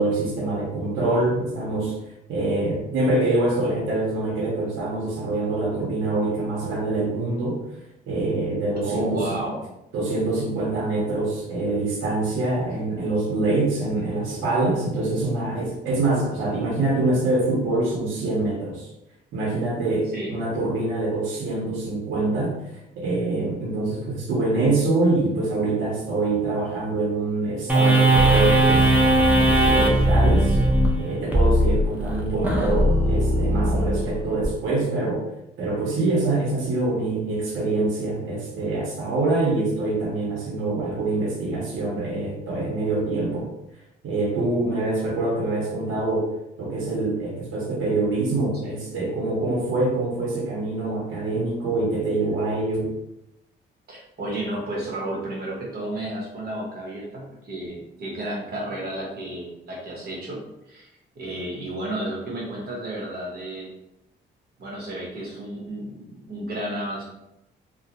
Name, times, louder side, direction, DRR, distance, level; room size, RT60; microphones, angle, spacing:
voice 1, 0.0-2.0 2.3-7.6 8.1-9.4 9.9-18.9 19.3-22.6 23.0-28.9 29.3-30.6 31.0-35.3 35.6-43.5 44.0-46.3 46.6-52.9, right 2 dB, 85° right, -2 dB, 0.8 m, -25 dB
voice 2, 8.8-9.6 20.1-20.3 32.3-32.7 48.6-48.8 53.9-60.4 60.7-60.9 61.1-63.7 64.6-67.0, right 1 dB, 55° right, -3 dB, 1.1 m, -32 dB
sound 1, 27.7-34.5, right 1 dB, 10° right, 0.6 m, -19 dB
2.4 x 2.2 x 2.8 m, 0.87 s
cardioid pair, 90°, 20 cm